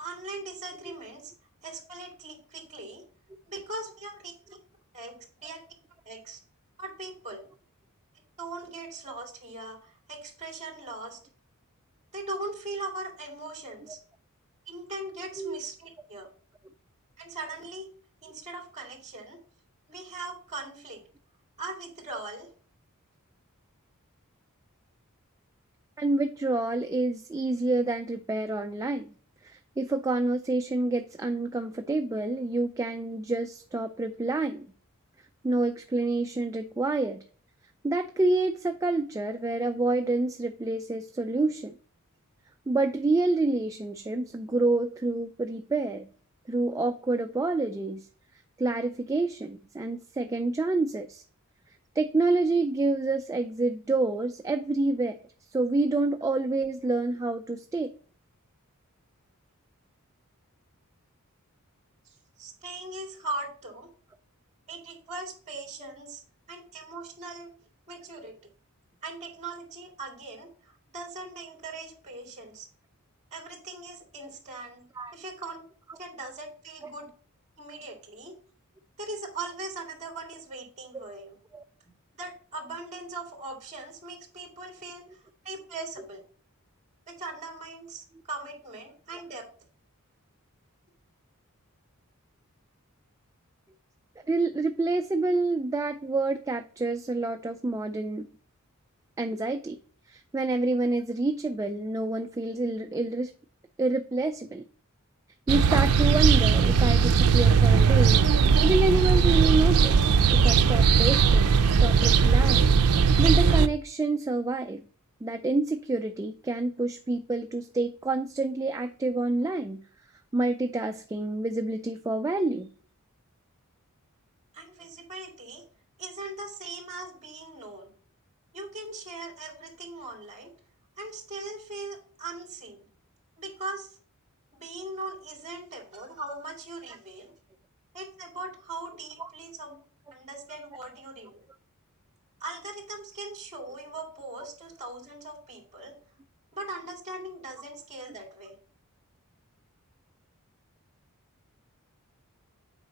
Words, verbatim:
Online disagreements escalate cli- quickly because we are reaching text, reacting to text, not people. Tone gets lost here, expression lost. They don't feel our emotions. Intent gets misread here. And suddenly, instead of connection, we have conflict or withdrawal. And withdrawal is easier than repair online. If a conversation gets uncomfortable, you can just stop replying. No explanation required. That creates a culture where avoidance replaces solution. But real relationships grow through repair, through awkward apologies, clarifications, and second chances. Technology gives us exit doors everywhere, so we don't always learn how to stay. Staying is hard though. It requires patience and emotional maturity. And technology, again, doesn't encourage patience. Everything is instant. If a conversation doesn't feel good immediately, there is always another one is waiting for you. That abundance of options makes people feel replaceable, which undermines commitment and depth. Re- replaceable, that word captures a lot of modern anxiety. When everyone is reachable, no one feels ill- irre- irreplaceable. You start to wonder, if I disappear for a day, will anyone really notice? If I stop posting, stop replying, will the connection survive? That insecurity can push people to stay constantly active online, multitasking, visibility for value. And visibility isn't the same as being known. You can share everything online and still feel unseen because being known isn't about how much you reveal, it's about how deeply some understand what you reveal. Algorithms can show your post to thousands of people, but understanding doesn't scale that way.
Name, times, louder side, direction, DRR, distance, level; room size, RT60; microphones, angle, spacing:
voice 1, 0.0-1.3 1.6-3.0 3.5-4.6 4.9-5.6 6.0-6.4 6.8-7.4 8.4-11.2 12.1-14.0 14.7-16.3 17.2-17.9 18.2-19.4 19.9-21.0 21.6-22.5 62.0-63.9 64.7-66.2 66.5-67.5 67.9-68.4 69.0-72.7 73.3-74.8 75.1-75.6 76.0-77.1 77.6-78.4 79.0-81.4 82.1-86.2 87.1-89.5 124.5-125.6 126.0-127.9 128.5-130.5 131.0-132.9 133.4-134.0 134.5-137.3 137.9-139.8 140.1-141.4 142.4-146.0 146.5-148.5, right 2 dB, 35° right, 1 dB, 2.4 m, -40 dB
voice 2, 26.0-29.1 29.4-34.7 35.4-37.2 37.8-41.8 42.7-46.1 46.5-48.1 48.6-51.2 52.0-55.2 55.5-57.9 74.9-75.1 76.8-76.9 80.9-81.1 81.5-81.6 89.1-89.2 94.3-98.3 99.2-99.8 100.1-103.3 103.8-104.6 105.5-114.8 115.2-119.8 120.3-122.7 136.9-137.0 139.2-139.3, right 2 dB, 15° right, 6 dB, 0.3 m, -28 dB
sound 1, 105.5-113.7, right 5 dB, 90° right, 0.4 m, -19 dB
8.1 x 4.8 x 4.0 m, 0.43 s
head